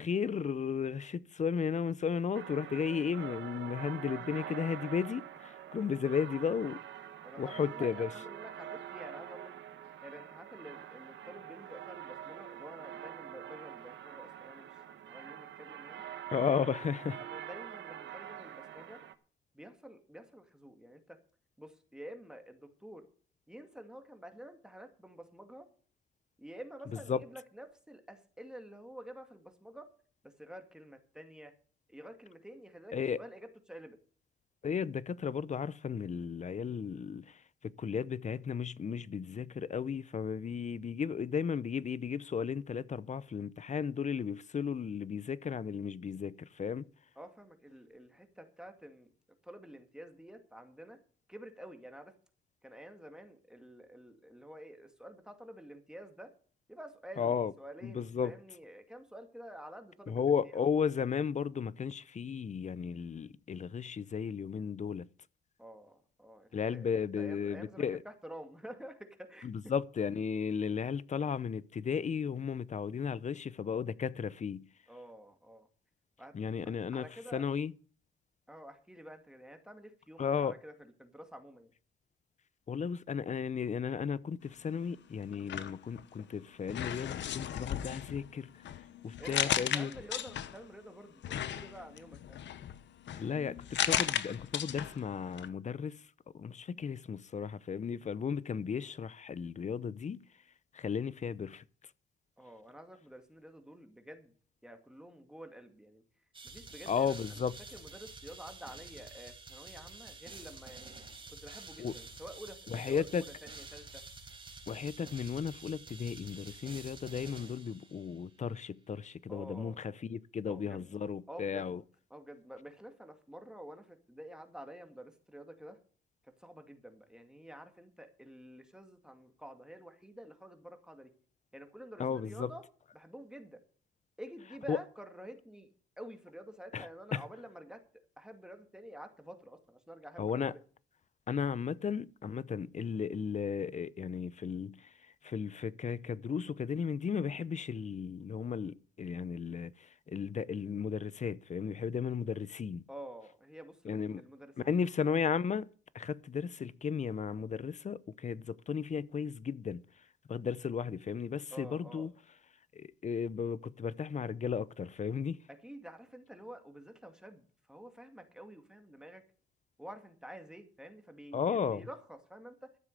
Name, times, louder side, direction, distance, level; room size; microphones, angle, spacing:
voice 1, 0.0-6.8 7.4-8.1 16.3-17.2 27.1-27.2 32.9-33.2 34.6-37.2 37.6-46.8 57.2-57.5 57.8-58.3 60.1-65.0 66.5-68.0 69.4-74.6 76.3-77.0 77.3-77.7 80.2-80.5 82.7-88.5 89.0-89.9 93.2-95.9 96.3-100.2 100.7-101.6 106.9-107.6 111.8-111.9 112.7-113.2 114.7-121.8 132.0-132.5 134.7-134.8 136.7-136.9 137.1-137.2 140.2-140.5 141.3-144.7 145.2-149.7 150.1-152.8 153.8-154.2 154.6-155.7 155.9-159.8 160.3-162.1 162.8-165.4 171.3-171.8, left 6 dB, 35° left, 0.7 m, -34 dB
sound 1, 2.3-19.1, right 11 dB, 65° right, 1.1 m, -45 dB
voice 2, 7.2-9.5 10.0-16.0 16.7-16.9 17.2-19.0 19.5-21.2 21.6-23.1 23.5-25.7 26.4-29.9 30.2-31.5 31.9-34.0 47.2-49.1 49.4-51.0 51.3-52.1 52.6-56.3 56.7-60.4 65.6-69.5 74.9-75.7 76.2-76.4 76.9-77.4 78.5-81.7 89.2-92.4 102.4-104.3 104.6-106.0 106.4-110.9 111.3-114.0 119.3-119.8 120.5-120.9 121.3-121.8 122.1-125.8 126.4-131.1 131.5-132.7 132.9-133.6 134.2-135.7 136.0-137.8 138.2-140.5 152.9-155.2 161.5-162.1 165.5-169.2 169.8-172.7, right 1 dB, 5° right, 2.3 m, -50 dB
sound 2, 85.3-86.3 86.7-90.7 91.2-95.1 95.4-95.5, left 10 dB, 65° left, 1.0 m, -36 dB
sound 3, 106.3-118.2, right 3 dB, 25° right, 4.2 m, -50 dB
13.5 x 7.3 x 6.6 m
cardioid pair, 90°, 20 cm